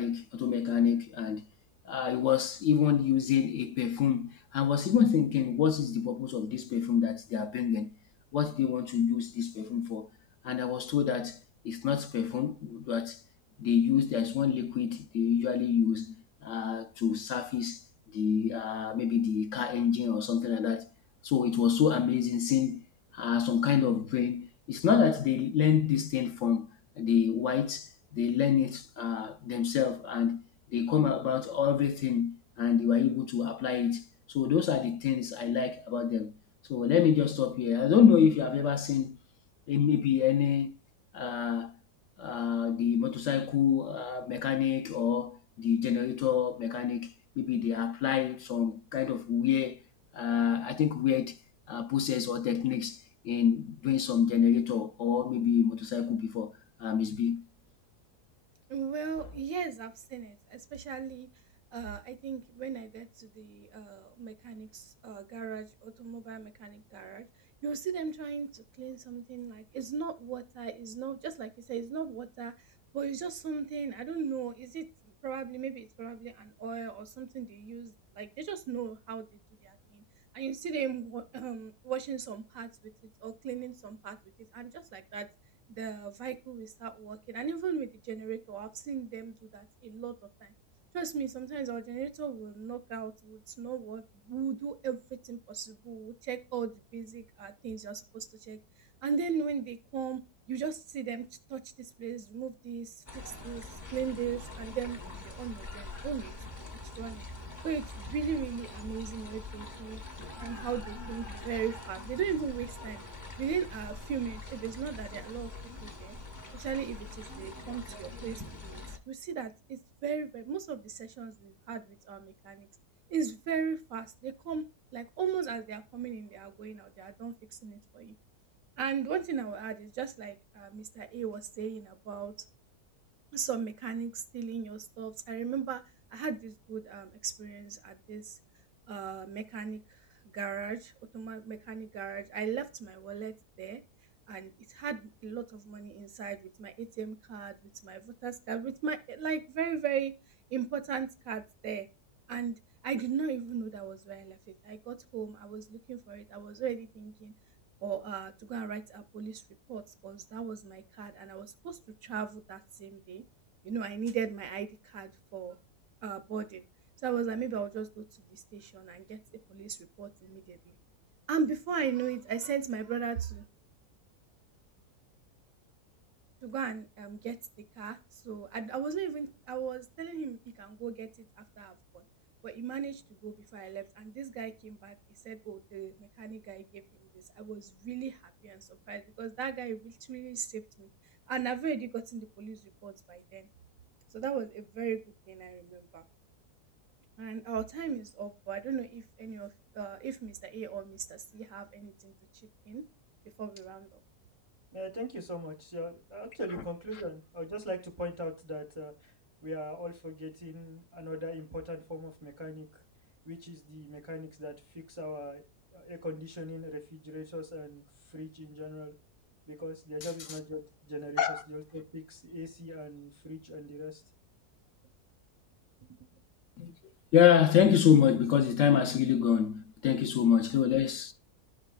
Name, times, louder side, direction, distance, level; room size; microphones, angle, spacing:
voice 1, 0.0-1.4 1.8-7.9 8.3-10.1 10.4-11.4 11.6-13.2 13.6-17.8 18.1-20.9 21.2-22.8 23.1-26.7 27.0-30.4 30.7-36.3 36.6-39.2 39.7-40.7 41.1-41.7 42.2-49.8 50.1-51.4 51.7-56.5 56.8-57.4 221.2-221.4 226.6-226.7 227.1-231.1, left 8 dB, 65° left, 0.8 m, -27 dB
voice 2, 58.7-61.3 61.7-67.3 67.6-72.5 72.9-74.9 75.2-80.0 80.3-82.7 83.2-84.2 84.5-85.3 85.7-90.1 90.4-90.5 90.9-100.2 100.5-106.6 107.0-107.2 107.6-110.0 110.4-113.0 113.4-115.5 115.8-116.2 116.5-122.7 123.1-124.7 124.9-128.1 128.8-132.3 133.3-135.8 136.1-138.4 138.9-140.0 140.3-143.8 144.3-147.6 147.8-150.1 150.5-151.9 152.3-152.5 152.8-157.3 157.8-159.4 159.7-163.2 163.6-165.6 166.0-166.6 167.0-169.2 169.5-170.7 171.3-173.4 176.4-177.4 177.8-182.0 182.4-185.0 185.2-187.1 187.4-190.9 191.3-193.5 194.1-195.0 195.3-196.0 197.2-202.1 202.7-202.8 203.4-203.9, right 7 dB, 70° right, 0.9 m, -37 dB
sound 1, 103.1-119.0, left 2 dB, 20° left, 0.5 m, -44 dB
voice 3, 204.7-209.1 209.4-212.8 213.2-215.4 215.7-218.9 219.5-224.0 225.9-226.0, left 1 dB, 45° right, 0.4 m, -41 dB
13.0 x 4.8 x 2.2 m
omnidirectional pair, 1.7 m